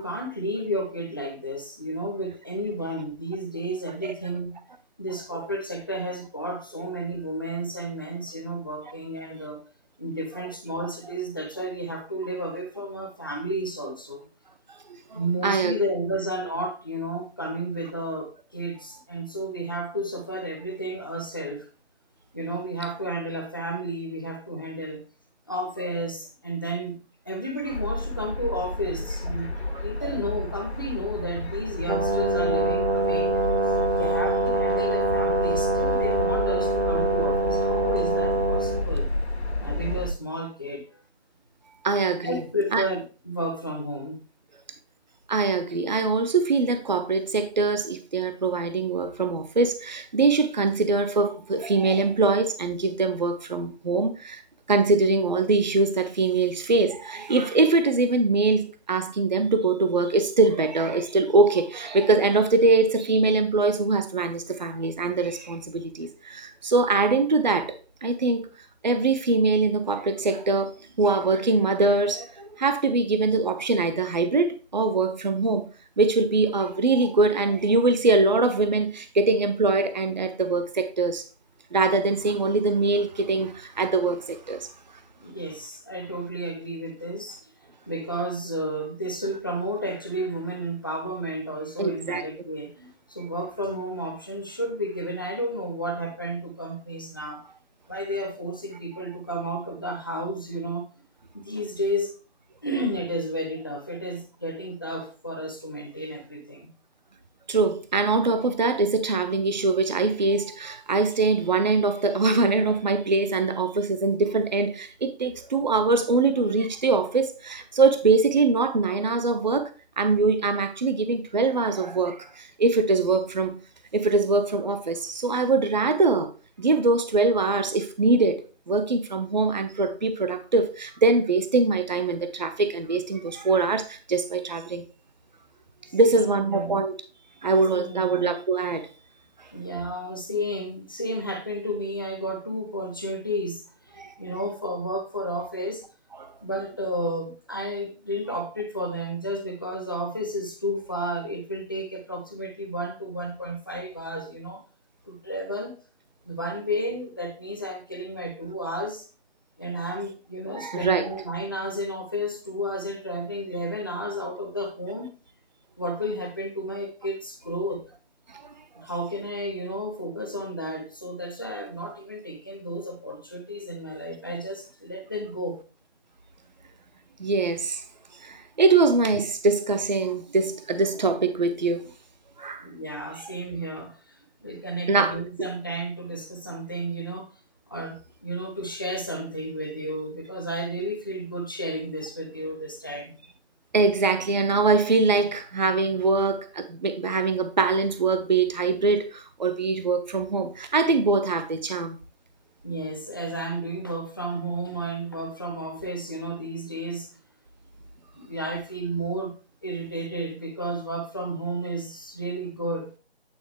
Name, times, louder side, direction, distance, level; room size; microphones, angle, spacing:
voice 1, 0.0-4.6 5.0-9.6 10.0-14.3 15.1-21.7 22.3-25.0 25.5-39.1 39.6-41.0 42.2-44.2 85.2-87.5 87.9-97.4 97.9-100.9 101.3-102.1 102.6-106.7 135.8-136.8 137.7-138.3 139.5-143.6 144.2-145.8 146.4-154.6 155.0-155.7 156.3-159.1 159.6-165.2 165.8-167.8 168.8-175.6 182.6-187.3 187.7-193.2 202.6-207.1 208.2-209.3 209.6-212.9, right 1 dB, 20° left, 0.7 m, -32 dB
voice 2, 15.4-15.7 41.8-42.4 42.7-42.8 45.3-54.4 54.7-68.5 68.8-70.7 71.0-81.2 81.7-84.7 91.8-92.2 107.5-119.7 120.0-123.6 123.9-126.3 126.6-134.8 135.9-136.9 137.4-138.9 144.0-144.1 146.2-146.3 148.3-148.4 160.5-161.2 177.2-177.8 178.2-181.9 182.4-182.7 184.9-185.2 193.7-202.0, right 3 dB, 45° right, 0.7 m, -23 dB
sound 1, 27.7-40.1, left 2 dB, 80° left, 1.4 m, -31 dB
Brass instrument, 31.8-38.8, right 2 dB, 70° right, 1.4 m, -24 dB
8.8 x 3.7 x 3.6 m
figure-of-eight pair, 170°, 32 cm